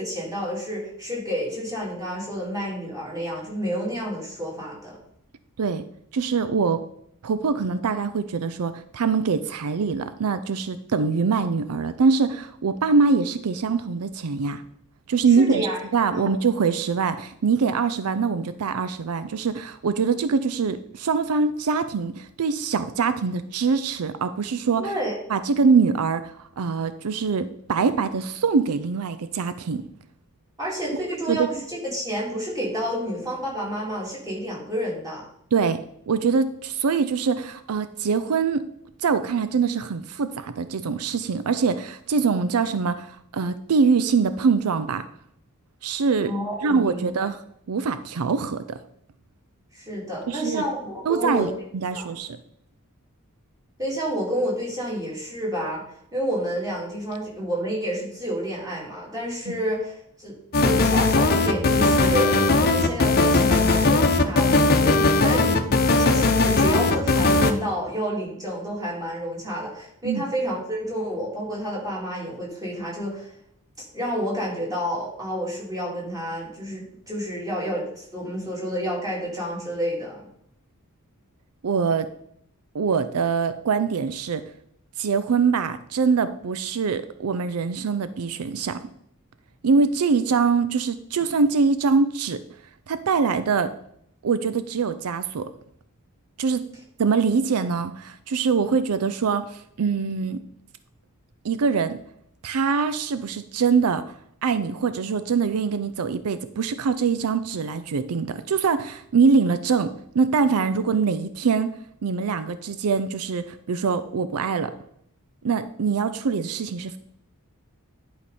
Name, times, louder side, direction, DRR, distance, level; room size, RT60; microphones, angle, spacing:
voice 1, 0.0-5.0 15.4-15.8 16.1-16.3 24.8-25.1 30.6-35.2 46.2-47.3 49.7-51.5 51.9-52.1 53.8-55.8 56.1-60.4 60.6-73.3 73.9-80.2, equal, 15° right, -5 dB, 3.3 m, -29 dB
voice 2, 6.1-6.8 7.2-14.6 15.1-24.9 25.3-29.8 31.3-31.5 35.5-35.8 36.1-38.7 39.0-45.1 45.8-46.3 46.6-47.4 47.7-48.8 50.3-50.6 51.1-52.4 59.5-59.6 70.0-70.2 81.6-82.1 82.7-84.4 85.0-88.8 89.6-92.4 92.9-93.7 94.2-95.5 96.4-96.6 97.0-100.4 101.4-102.0 102.4-104.0 104.4-111.8 112.0-114.7 115.4-117.0, right 5 dB, 85° right, 12 dB, 0.5 m, -23 dB
sound 1, 60.5-67.5, left 3 dB, 45° left, 0.8 m, -19 dB
11.0 x 5.0 x 4.2 m, 0.70 s
head